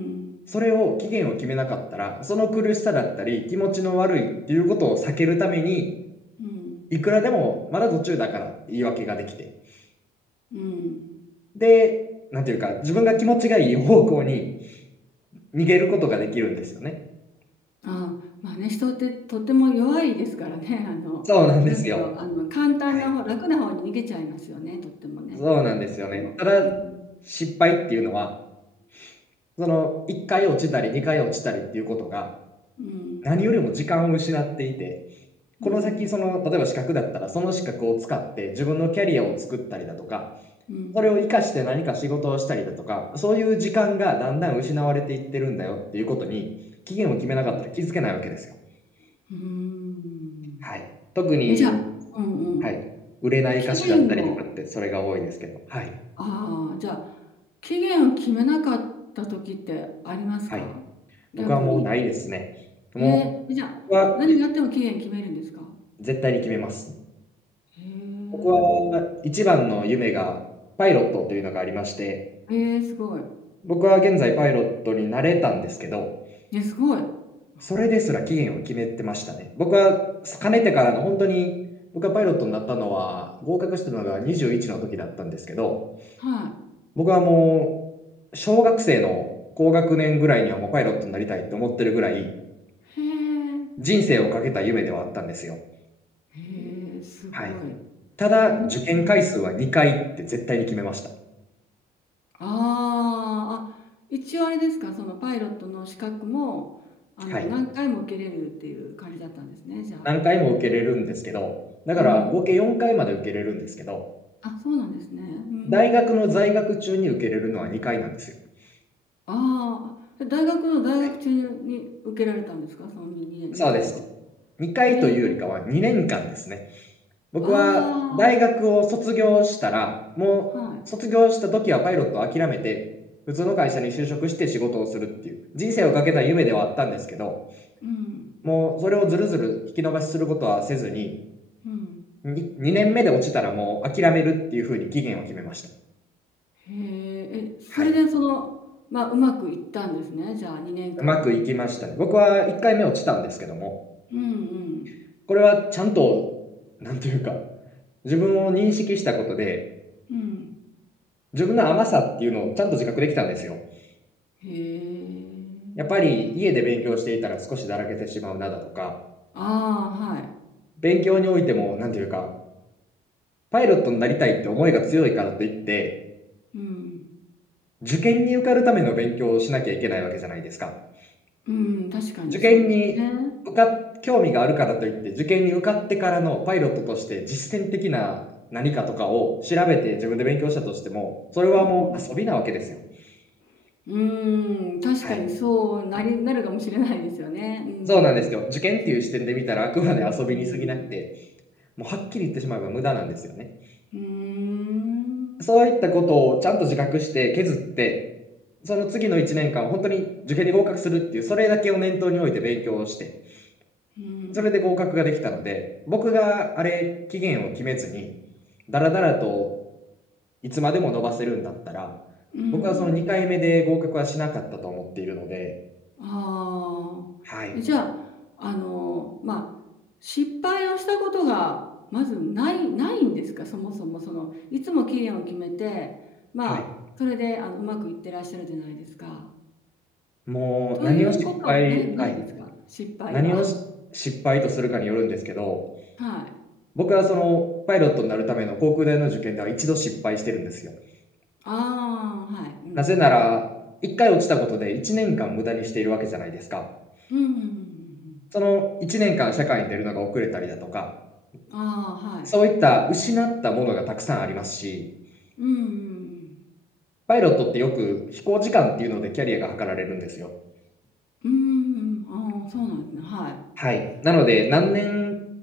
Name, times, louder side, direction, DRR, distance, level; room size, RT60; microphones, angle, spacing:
voice 1, 0.0-0.5 6.4-6.9 10.5-11.2 17.8-18.1 18.4-21.2 21.7-25.5 26.1-26.3 26.6-27.2 32.8-33.5 35.6-36.1 40.7-41.1 47.2-47.7 49.3-50.6 51.5-51.7 52.1-52.8 53.7-54.4 56.2-57.1 57.6-58.8 59.2-60.8 61.3-61.8 63.0-63.7 64.2-65.8 67.7-68.9 72.5-73.3 76.5-77.1 77.6-77.7 86.2-86.5 92.9-93.7 96.3-97.8 98.6-99.2 102.4-103.6 104.1-106.6 107.2-110.1 111.9-112.4 114.4-116.0 119.3-119.8 120.2-124.0 124.9-125.4 127.4-128.4 130.5-130.8 137.8-138.2 141.6-142.0 146.7-148.5 148.9-151.3 154.1-154.9 160.1-160.5 164.4-166.0 169.3-170.3 176.5-177.1 181.5-182.6 182.9-183.3 191.6-192.0 193.9-198.1 200.2-201.0 203.9-205.4 214.0-214.7 222.3-223.1 226.0-227.1 227.5-228.1 228.4-229.4 230.0-231.6 231.9-235.9 236.3-236.6 237.0-239.3 240.8-243.5 246.0-246.3 251.4-252.9 257.1-258.2 261.5-262.3 265.4-266.3 271.2-273.4, left 4 dB, 65° left, 2 dB, 2.0 m, -26 dB
voice 2, 0.5-5.9 6.9-9.2 11.5-12.0 12.3-14.8 15.5-16.9 21.3-22.0 25.3-26.7 27.3-28.3 28.9-29.1 29.6-32.3 33.2-34.9 35.6-40.2 40.9-46.5 46.9-48.5 50.6-50.8 51.1-51.8 52.6-52.7 53.2-53.9 54.7-55.9 60.5-60.6 61.4-62.4 62.9-63.2 63.9-64.1 66.0-66.9 68.3-70.4 70.8-72.2 73.6-76.1 77.6-81.5 81.9-85.8 87.0-87.7 88.3-89.3 89.6-92.3 93.8-95.6 97.3-97.5 98.2-101.0 107.3-107.5 110.0-111.5 111.9-114.0 115.6-118.3 123.5-123.9 124.6-126.9 127.3-127.8 128.1-130.5 130.9-132.8 133.3-137.3 138.4-141.1 142.2-145.6 147.7-147.9 151.0-153.7 155.3-156.2 156.8-157.4 158.0-159.6 161.3-163.6 165.8-168.9 170.8-172.3 173.5-175.9 177.8-180.7 182.3-182.9 183.5-183.7 184.0-188.2 188.5-192.8 195.0-195.2 197.9-201.1 201.8-203.4 205.4-208.0 208.6-213.1 214.3-218.1 218.7-219.5 220.5-221.9 222.5-225.5 227.2-227.5 236.4-236.6 240.3-241.1 241.5-242.1 243.1-243.5 243.9-245.6 246.8-250.7 252.7-253.5 253.8-256.6 258.3-260.9 262.3-264.8 267.1-270.3 273.6-275.1, left 1 dB, 10° left, 3 dB, 1.2 m, -22 dB
14.5 x 8.6 x 2.7 m, 0.92 s
cardioid pair, 110°, 17 cm